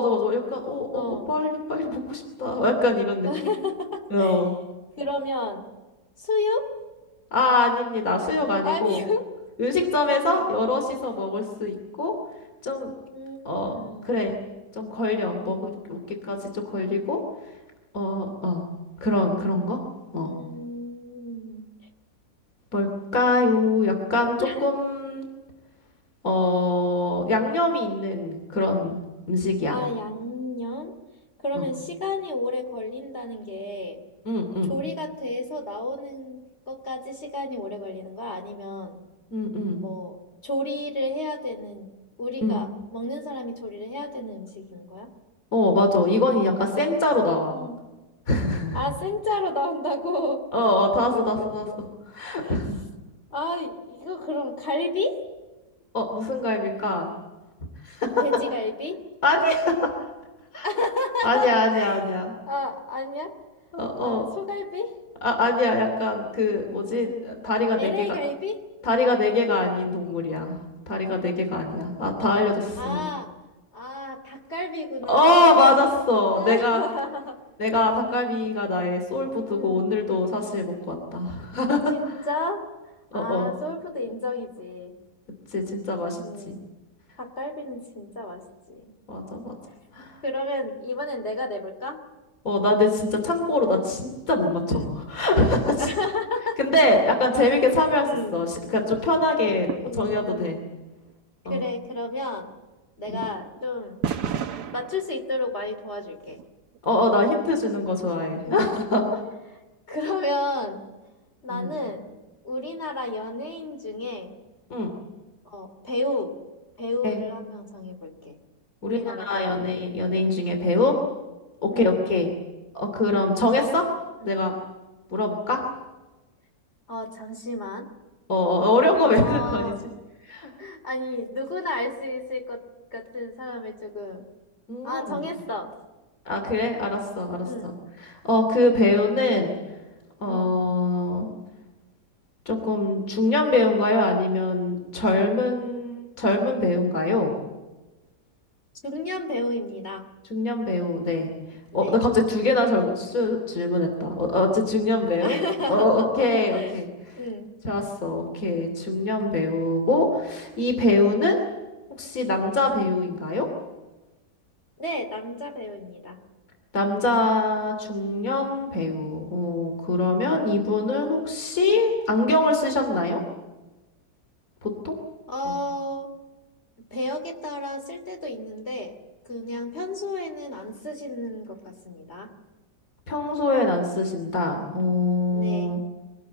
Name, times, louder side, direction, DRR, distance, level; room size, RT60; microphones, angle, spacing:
voice 1, 0.0-3.3 4.1-4.5 7.3-9.0 9.6-12.1 12.6-12.9 13.5-13.8 14.0-14.4 14.7-17.2 17.9-18.7 19.0-19.8 20.1-20.3 22.7-22.9 23.1-25.2 26.2-29.0 29.3-29.8 31.6-31.7 34.3-34.8 39.3-39.8 42.4-42.6 45.5-47.6 48.3-48.8 50.5-51.7 52.1-52.8 55.9-57.1 57.9-58.1 59.2-59.7 60.5-60.7 61.2-62.3 63.7-64.3 65.2-68.2 68.8-70.5 70.9-73.0 75.1-76.8 77.6-82.1 83.1-83.5 85.5-86.6 89.1-89.6 89.9-90.1 92.5-95.9 96.6-99.7 99.9-100.6 101.5-101.6 103.1-103.2 106.8-109.0 111.5-111.8 114.7-114.9 117.0-117.2 118.8-121.0 121.6-122.3 122.8-123.9 124.2-124.5 125.1-125.6 128.3-129.7 130.3-130.5 134.7-135.3 136.3-137.7 138.0-139.5 140.2-141.3 142.5-147.3 150.3-151.3 151.7-155.4 155.7-156.9 157.6-161.4 162.0-163.5 166.7-173.2 174.6-175.0 175.5-175.6 183.1-185.8, left 2 dB, 55° left, 5 dB, 3.3 m, -23 dB
voice 2, 0.9-1.3 3.2-4.4 5.0-5.7 6.2-6.7 8.6-9.3 10.2-10.6 13.1-13.4 13.6-14.2 20.2-21.7 24.4-24.7 29.7-30.9 31.4-34.0 34.7-39.0 39.8-40.2 40.4-41.9 42.2-45.1 47.5-47.8 48.7-50.4 51.1-51.8 52.4-52.6 53.3-55.2 58.2-59.0 59.5-59.6 60.6-62.0 62.5-63.3 64.0-65.0 67.0-67.4 67.8-68.6 72.8-73.3 73.7-75.7 76.3-77.4 79.5-79.9 81.9-82.6 83.1-84.9 86.2-86.6 87.2-88.9 90.2-92.0 93.6-93.9 94.7-94.9 95.8-96.6 98.0-98.4 99.7-100.6 101.5-102.5 103.0-104.0 104.7-106.4 108.4-108.9 109.9-110.8 111.4-112.1 112.4-114.4 115.4-116.4 116.8-118.4 118.8-119.6 121.7-122.2 124.2-124.5 126.9-127.9 129.2-129.8 130.6-132.6 132.9-134.2 134.8-135.7 137.4-137.8 140.2-140.6 148.8-150.1 151.7-152.0 155.2-156.8 157.2-157.5 164.8-166.2 175.3-176.1 176.8-178.9 179.3-182.3 185.3-185.8, left 2 dB, 40° left, 6 dB, 3.1 m, -31 dB
sound 1, 98.9-99.0 99.4-100.3 100.6-100.7 101.0-101.1 102.1-102.2 103.1-103.6 104.0-105.6 105.9-106.5 106.8-106.9, right 8 dB, 70° right, 1.6 m, -32 dB
26.0 x 19.0 x 8.8 m, 1.1 s
omnidirectional pair, 1.8 m